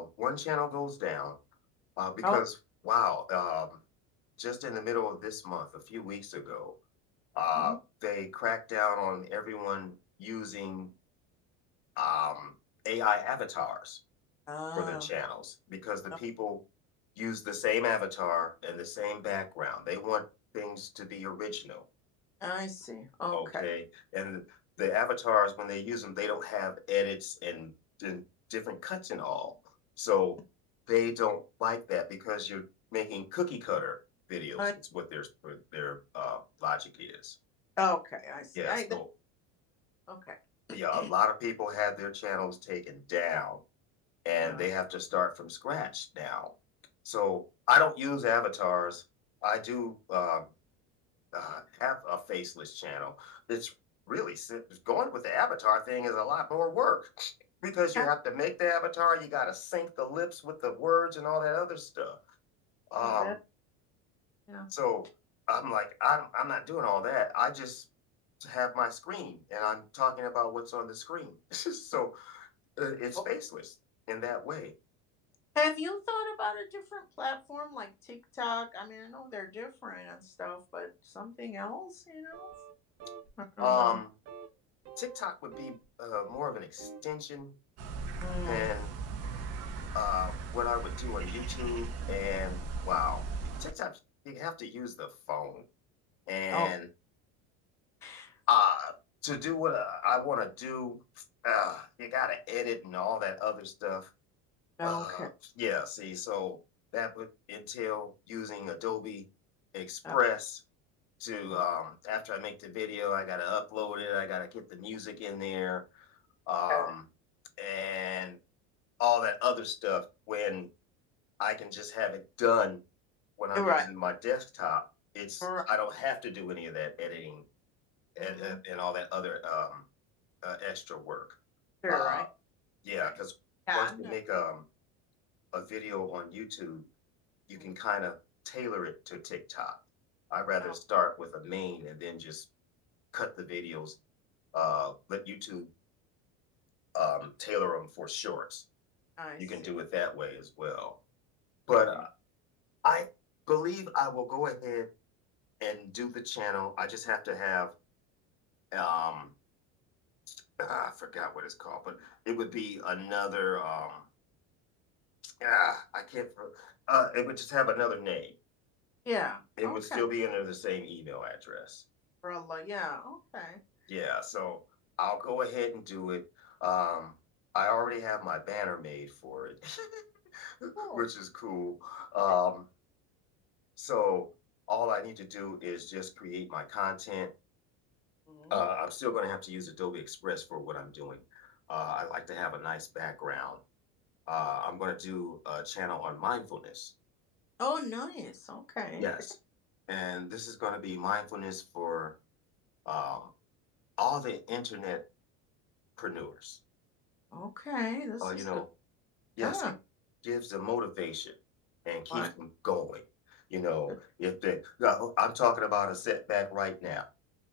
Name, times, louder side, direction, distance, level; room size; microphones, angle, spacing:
voice 1, 0.0-1.4 2.0-2.5 2.9-3.7 4.4-6.7 7.3-10.9 12.0-12.5 12.8-14.0 14.7-16.6 17.2-20.2 20.5-21.8 23.3-23.8 24.1-24.4 24.8-27.7 28.0-28.2 28.5-29.5 30.0-30.4 30.9-32.6 32.9-34.0 34.3-34.6 34.9-37.3 38.6-39.1 40.7-43.6 44.2-46.5 47.0-49.0 49.4-50.4 51.3-53.7 54.1-57.3 57.6-62.2 62.9-63.4 64.7-65.1 65.5-67.8 68.4-72.5 72.8-73.6 74.1-74.7 83.6-84.1 85.0-87.5 88.5-88.9 89.9-93.3 93.6-94.0 94.3-95.6 96.3-96.9 98.5-99.0 99.2-101.0 101.4-104.1 104.8-105.3 105.6-106.6 106.9-109.2 109.7-110.6 111.2-115.8 116.5-117.0 117.6-118.4 119.0-120.7 121.4-122.8 123.4-124.8 125.1-127.4 128.2-129.8 130.4-131.3 131.9-132.3 132.8-133.3 133.7-134.6 135.5-136.8 137.5-138.2 138.5-139.8 140.3-142.4 143.1-143.9 144.5-145.7 146.9-148.6 149.4-150.9 151.7-152.1 152.8-153.1 153.5-154.9 155.6-157.7 158.7-159.3 160.3-164.0 165.2-168.3 169.6-171.8 173.9-174.6 175.0-177.1 177.5-180.0 180.3-182.6 183.8-184.3 184.7-187.3 188.5-193.6 194.3-196.9 199.0-199.4 199.9-202.1 202.9-203.3 204.0-205.0 206.0-206.6 208.2-208.6 209.4-209.6 210.2-211.3 211.9-213.0 213.5-213.9 214.2-217.0, left 9 dB, 70° left, 0.9 m, -33 dB
voice 2, 14.5-15.1 22.4-23.7 34.6-34.7 37.8-38.9 40.1-40.4 40.7-41.1 44.4-44.6 58.0-58.1 63.0-63.3 64.5-64.7 75.6-82.5 83.6-84.0 88.2-88.7 96.5-96.7 98.0-98.3 104.8-105.3 110.0-110.1 111.5-111.6 116.7-116.9 123.5-123.8 125.4-125.6 128.2-128.6 131.8-132.2 133.0-133.1 133.7-134.1 137.5-137.8 140.6-140.7 149.2-149.7 169.1-170.0 172.2-173.6 180.8-181.0 188.3-188.5 197.6-199.1 207.3-208.5 209.4-209.7 212.1-212.3, left 4 dB, 10° left, 0.3 m, -35 dB
sound 1, 82.3-82.8 83.0-83.3 83.6-84.0 84.3-84.5 84.9-85.8 86.1-87.1, right 7 dB, 75° right, 1.1 m, -47 dB
sound 2, 87.8-93.7, right 3 dB, 45° right, 0.6 m, -37 dB
5.1 x 2.2 x 2.2 m
cardioid pair, 150°, 33 cm